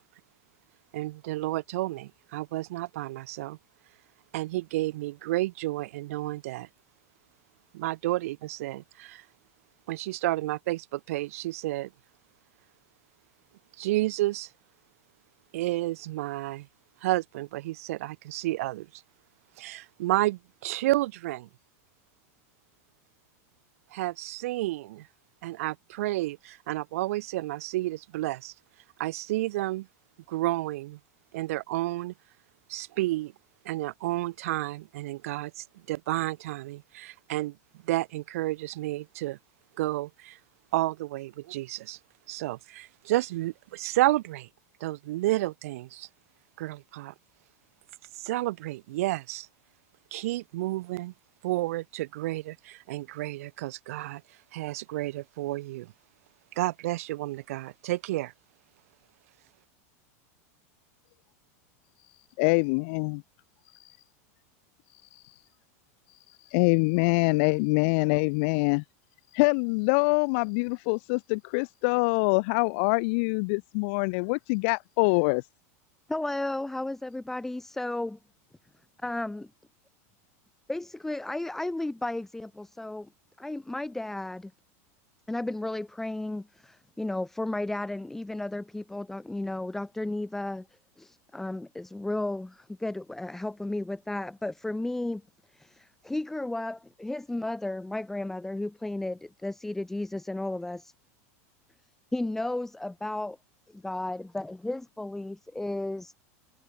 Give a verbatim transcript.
And the Lord told me I was not by myself. And he gave me great joy in knowing that. My daughter even said, when she started my Facebook page, she said, Jesus is my husband, but he said I can see others. My children have seen, and I've prayed, and I've always said my seed is blessed. I see them growing in their own speed and their own time and in God's divine timing. And that encourages me to go all the way with Jesus. So just celebrate those little things, Girly Pop. Celebrate, yes. Keep moving forward to greater and greater, because God has greater for you. God bless you, woman of God. Take care. Amen. Amen. Amen. Amen. Hello, my beautiful sister Crystal. How are you this morning? What you got for us? Hello, how is everybody? So, um, basically, I, I lead by example. So, I my dad, and I've been really praying, you know, for my dad and even other people. You know, Doctor Neva um, is real good at helping me with that. But for me, he grew up, his mother, my grandmother, who planted the seed of Jesus in all of us, he knows about God, but his belief is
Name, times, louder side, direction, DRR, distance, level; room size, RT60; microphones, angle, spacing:
voice 1, 0.9-3.6 4.3-6.7 7.7-9.2 9.9-11.9 13.8-14.5 15.5-16.7 17.0-19.0 19.6-21.5 23.9-25.1 25.4-28.5 29.0-29.9 30.3-31.0 31.3-32.1 32.7-33.3 33.6-37.6 37.8-39.4 39.8-40.4 40.7-42.0 42.3-44.5 44.8-46.1 46.6-47.1 48.2-49.5 50.1-51.1 51.4-54.2 54.5-55.9 56.6-58.3, right 17 dB, 65° right, 5.8 m, -31 dB
voice 2, 62.4-63.2 63.7-64.0 64.9-65.4 66.1-68.8 69.3-75.4, left 33 dB, 50° left, 1.9 m, -25 dB
voice 3, 76.1-78.2 79.0-79.5 80.7-83.1 83.4-84.5 85.3-90.7 91.0-95.2 95.5-100.9 102.1-103.4 103.7-106.1, left 2 dB, 5° left, 3.9 m, -33 dB
open air
supercardioid pair, 165°, 8 cm